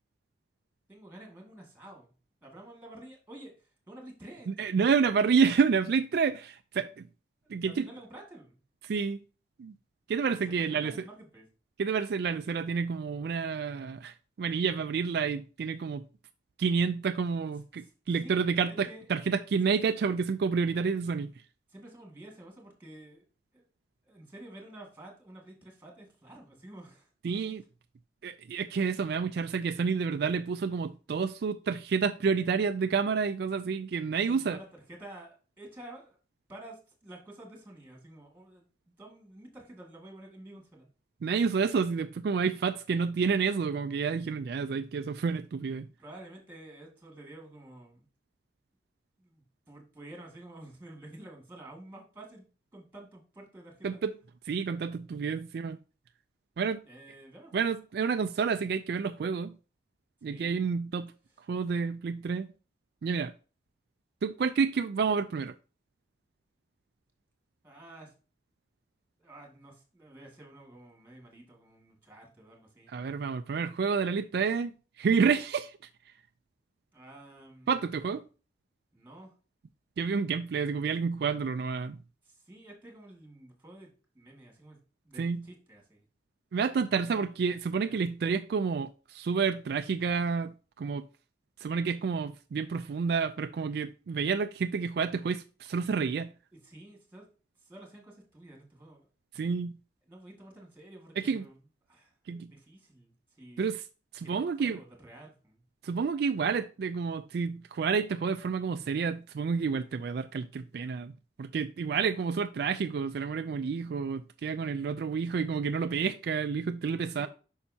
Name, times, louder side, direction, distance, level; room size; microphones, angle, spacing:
voice 1, 0.9-2.1 2.4-4.8 7.4-8.6 10.2-11.5 17.8-17.9 18.2-19.1 21.7-23.2 23.5-23.6 24.0-27.1 34.3-36.2 36.5-38.7 39.0-40.9 46.0-48.1 49.2-52.5 52.7-54.0 56.8-57.7 60.2-60.6 67.6-68.1 69.2-72.9 76.9-77.7 78.9-79.3 82.2-83.9 84.1-84.8 85.0-86.0 87.1-87.2 87.8-88.0 96.5-97.3 97.6-99.1 100.1-101.6 101.9-103.7 104.2-105.6 117.1-117.3, right 1 dB, 10° right, 2.0 m, -50 dB
voice 2, 4.5-7.1 7.5-7.8 8.8-9.2 9.6-9.7 10.1-10.9 11.8-16.0 16.6-21.3 27.2-27.6 28.2-34.6 41.2-45.9 53.8-54.1 54.5-55.8 56.6-56.8 57.5-59.5 60.2-61.1 61.5-62.5 63.0-63.3 64.2-65.5 72.9-74.7 75.0-75.8 77.7-78.2 80.0-82.0 85.2-85.4 86.5-91.0 91.6-96.3 99.3-99.7 101.2-101.5 102.3-102.5 103.6-103.8 104.1-104.8 105.8-111.1 111.4-117.3, right 5 dB, 55° right, 0.3 m, -29 dB
8.6 x 5.6 x 2.7 m
head